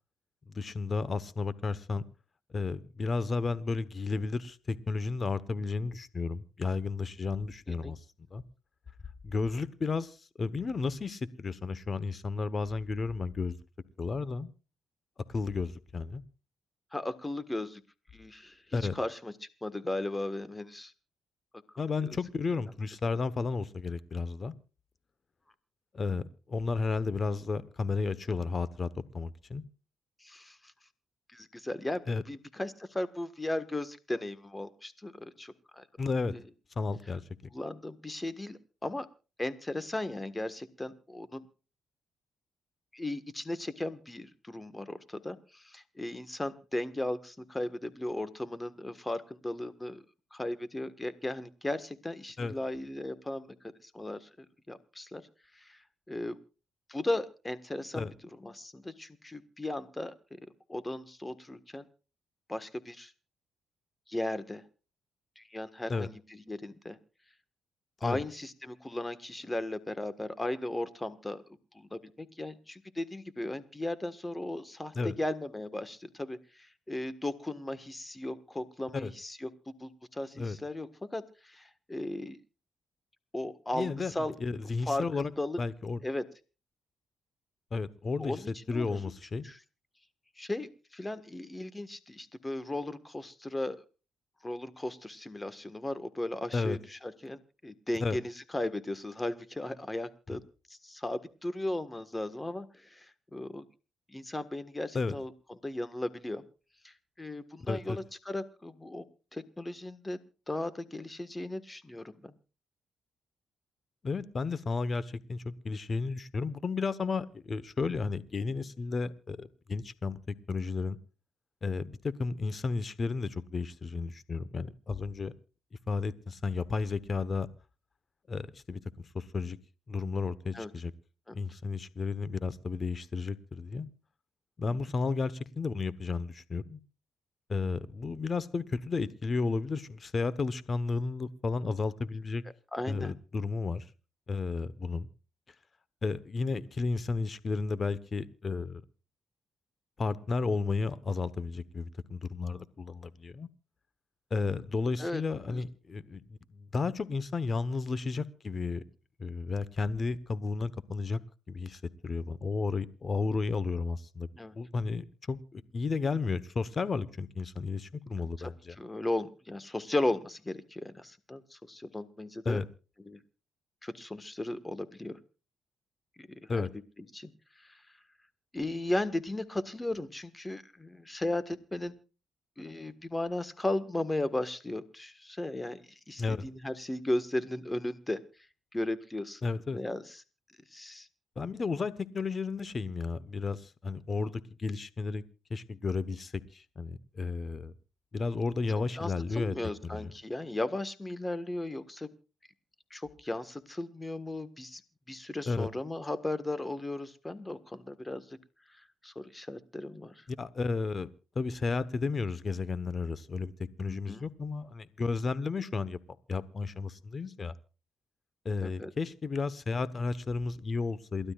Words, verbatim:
Dışında aslına bakarsan, eee, biraz daha ben böyle giyilebilir teknolojinin de artabileceğini düşünüyorum. Yaygınlaşacağını Hı düşünüyorum hı. aslında. Gözlük biraz, eee, bilmiyorum nasıl hissettiriyor sana şu an? İnsanlar bazen görüyorum ben gözlük takıyorlar da. Akıllı gözlük yani. Ha, akıllı gözlük. İh, hiç Evet. karşıma çıkmadı galiba benim henüz Ha, akıllı ben çok gözlük görüyorum taktıran. turistlerden falan olsa gerek biraz da. Eee, onlar herhâlde biraz da kamerayı açıyorlar hatıra toplamak için. Güz güzel. Ya, Eee bir birkaç sefer bu V R gözlük deneyimim olmuştu. Öyle çok, hani, Evet, eee, sanal gerçeklik. kullandığım bir şey değil ama enteresan yani gerçekten onun İii, içine çeken bir durum var ortada. Eee, insan denge algısını kaybedebiliyor, ortamının, ııı, farkındalığını kaybediyor. Ge ge hani, gerçekten işini Evet. layığıyla yapan mekanizmalar, eee, yapmışlar. Eee, bu da enteresan Evet. bir durum aslında çünkü bir anda, eee, odanızda otururken başka bir yerde, dünyanın Evet. herhangi bir yerinde, Evet. aynı sistemi kullanan kişilerle beraber aynı ortamda bulunabilmek, yani, çünkü dediğim gibi, hani, bir yerden sonra o sahte Evet. gelmemeye başlıyor. Tabii, eee, dokunma hissi yok, koklama Evet. hissi yok, bu bu bu tarz Evet. hisler yok fakat, eee, o Yine de, algısal eee, zihinsel olarak farkındalık belki or evet. Evet, orada Onun için hissettiriyor olur. olması şey. Şey filan i ilginçti, işte, böyle roller coaster'a roller coaster simülasyonu var. O böyle aşağıya Evet. düşerken, eee, Evet. dengenizi kaybediyorsunuz. Hâlbuki ay ayakta s sabit duruyor olmanız lazım ama, ııı, insan beyni gerçekten Evet. o konuda yanılabiliyor. Eee, bundan Evet, yola evet. çıkarak, ııı, bu o teknolojinin de daha da gelişeceğini düşünüyorum ben. Evet, ben de sanal gerçekliğin çok gelişeceğini düşünüyorum. Bunun biraz ama, eee, şöyle, hani, yeni nesilde, eee, yeni çıkan bu teknolojilerin, eee, birtakım insan ilişkilerini de çok değiştireceğini düşünüyorum. Yani, az önce ifade ettin sen, yapay zekâda, eee, işte, birtakım sosyolojik durumlar ortaya Evet, çıkacak. evet. İnsan ilişkilerini biraz tabii değiştirecektir diye. Ben bu sanal gerçekliğin de bunu yapacağını düşünüyorum. Eee, bu biraz tabii kötü de etkiliyor olabilir çünkü seyahat alışkanlığını da falan E, azaltabilecek, eee, aynen. durumu var, eee, bunun. Eee, yine ikili insan ilişkilerinde belki, eee, partner olmayı azaltabilecek gibi birtakım durumlarda kullanılabiliyor. Eee, Evet, dolayısıyla, hani, ııı eee, daha çok insan yalnızlaşacak gibi, eee, veya kendi kabuğuna kapanacak gibi hissettiriyor bana. O orayı o aurayı alıyorum aslında. Bu, evet. hani, çok iyi de gelmiyor. Sosyal varlık çünkü insan, iletişim kurmalı Tabii bence. ki öyle ol yani, sosyal olması gerekiyor en azından. Sosyal olmayınca da, Evet, eee, kötü sonuçları olabiliyor, eee, evet, her bir birey için. İii, yani, dediğine katılıyorum çünkü, eee, seyahat etmenin, eee, bir manası kalmamaya başlıyor. Düşünsene, yani, evet, istediğin her şeyi gözlerinin önünde görebiliyorsun evet, evet. veya s s Ben bir de uzay teknolojilerinde şeyim ya, biraz, hani, oradaki gelişmeleri keşke görebilsek. Hani, eee, biraz orada çok yavaş ilerliyor ya yansıtılmıyor teknoloji. sanki. Yani, yavaş mı ilerliyor yoksa çok yansıtılmıyor mu? Biz bir süre Evet. sonra mı haberdar oluyoruz? Ben de o konuda birazcık soru işaretlerim var. Ya, eee, tabii seyahat edemiyoruz gezegenler arası. Öyle bir Hı teknolojimiz hı. yok ama, hani, gözlemleme şu an yapa yapma aşamasındayız ya. Eee, Evet. keşke biraz seyahat araçlarımız iyi olsaydı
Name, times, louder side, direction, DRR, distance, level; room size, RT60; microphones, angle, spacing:
voice 1, 0.5-2.0 2.5-8.0 8.3-8.4 9.2-13.6 14.0-14.5 15.3-16.2 18.7-19.0 21.8-24.6 25.9-28.9 29.1-29.6 32.1-32.2 36.0-36.3 36.8-37.2 52.4-52.5 57.9-58.1 65.9-66.1 68.0-68.2 74.9-75.1 78.9-79.1 80.4-80.6 83.7-84.1 84.4-85.3 85.6-86.0 87.7-89.5 96.5-96.8 98.0-98.2 104.9-105.2 107.7-108.0 114.0-120.2 120.5-121.0 121.6-125.3 125.9-127.5 128.3-129.6 129.9-130.9 131.3-133.9 134.6-136.8 137.5-142.4 142.9-143.8 144.3-145.1 146.0-148.8 150.0-153.5 154.3-158.8 159.2-161.2 161.5-164.3 164.5-168.8 172.4-172.7 176.5-176.7 186.2-186.4 189.4-189.8 191.4-195.2 195.5-197.7 198.1-199.5 199.8-200.1 205.5-205.7 210.4-211.1 211.3-213.5 213.8-216.0 216.3-217.5 218.4-221.3, left 4 dB, 45° left, 16 dB, 1.1 m, -33 dB
voice 2, 16.9-17.8 18.1-19.3 19.6-20.9 30.2-30.6 31.3-32.0 32.3-35.8 36.3-36.4 37.5-39.1 39.4-41.4 42.9-50.0 50.3-53.5 53.8-54.3 54.7-55.2 55.5-55.8 56.1-56.4 56.9-58.1 58.4-60.1 60.7-61.8 62.5-63.1 64.1-64.6 65.4-67.0 68.0-71.4 71.7-79.5 79.8-82.4 83.3-84.3 84.9-85.6 86.0-86.2 88.2-89.0 89.4-89.6 90.4-93.8 94.4-100.4 100.8-103.1 103.3-103.7 104.1-106.4 106.8-109.0 109.3-110.2 110.5-112.3 130.5-130.7 131.3-131.4 142.7-143.1 155.0-155.2 155.5-155.6 164.3-164.5 168.4-168.5 168.8-172.6 173.0-173.2 173.8-175.2 176.2-176.6 177.1-177.3 177.6-177.8 178.5-181.9 182.6-185.8 186.1-188.2 188.7-189.4 189.7-190.2 190.7-191.1 198.9-202.1 202.9-204.8 205.1-208.4 209.0-210.2 213.9-214.2 218.6-218.9, left 1 dB, 15° left, 13 dB, 1.5 m, -36 dB
28.0 x 12.5 x 2.4 m, 0.34 s
supercardioid pair, 65°, 0 cm